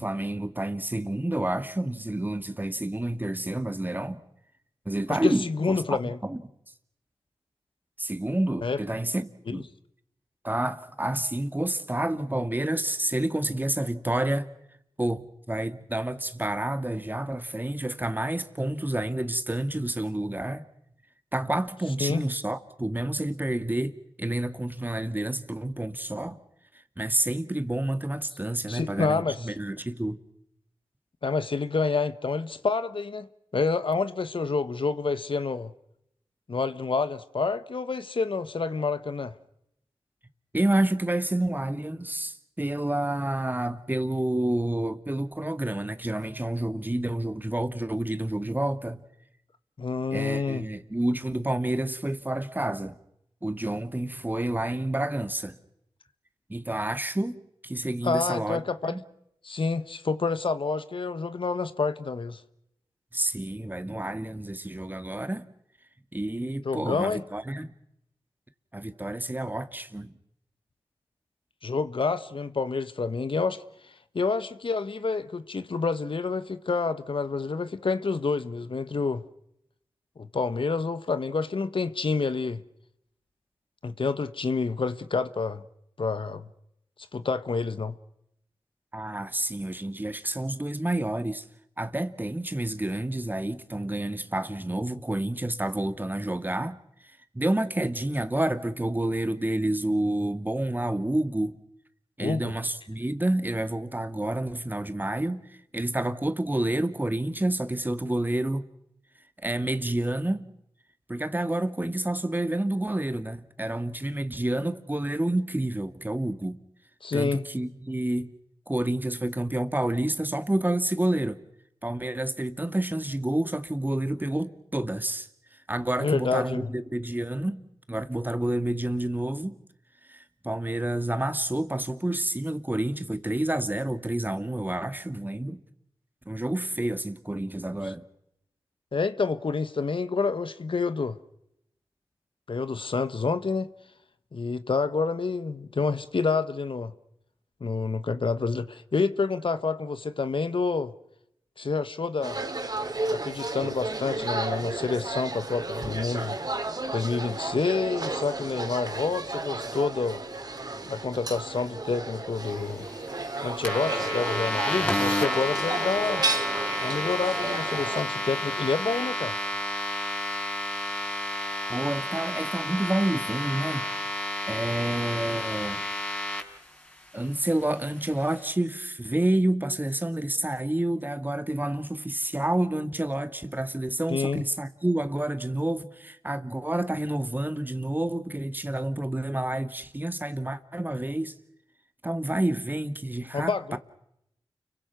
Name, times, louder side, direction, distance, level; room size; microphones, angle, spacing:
voice 1, 0.0-4.2 4.9-6.4 8.0-9.7 10.4-14.5 15.0-20.6 21.3-26.4 27.0-30.2 40.5-49.0 50.1-53.0 53.4-55.6 56.5-57.4 57.6-59.0 63.1-65.5 66.1-67.7 68.7-70.1 88.9-91.5 91.8-96.8 97.0-101.6 102.2-108.6 109.4-110.5 111.1-116.6 117.1-118.3 118.7-121.4 121.8-127.6 127.9-129.5 130.1-135.6 136.3-138.0 171.7-173.9 174.5-175.8 177.1-191.3 192.0-193.8, right 1 dB, 20° right, 2.3 m, -29 dB
voice 2, 5.1-6.2 8.6-8.8 9.5-9.6 22.0-22.2 28.7-29.5 31.2-33.3 33.5-35.7 36.5-39.3 49.8-50.6 58.0-59.0 59.4-62.4 66.6-67.2 71.6-79.2 80.2-82.6 83.8-85.6 86.0-86.5 87.1-88.0 102.2-102.5 117.0-117.4 126.0-126.7 137.8-137.9 138.9-141.2 142.5-143.7 144.3-146.9 147.6-150.9 151.6-152.4 153.1-156.4 156.9-160.2 160.9-162.8 163.4-166.2 166.8-169.4 184.1-184.4 193.3-193.8, left 4 dB, 65° left, 1.4 m, -28 dB
sound 1, 152.2-168.0, right 2 dB, 45° right, 3.6 m, -33 dB
sound 2, 163.6-176.4, left 1 dB, 15° left, 5.7 m, -30 dB
30.0 x 24.0 x 6.1 m
cardioid pair, 45°, 10 cm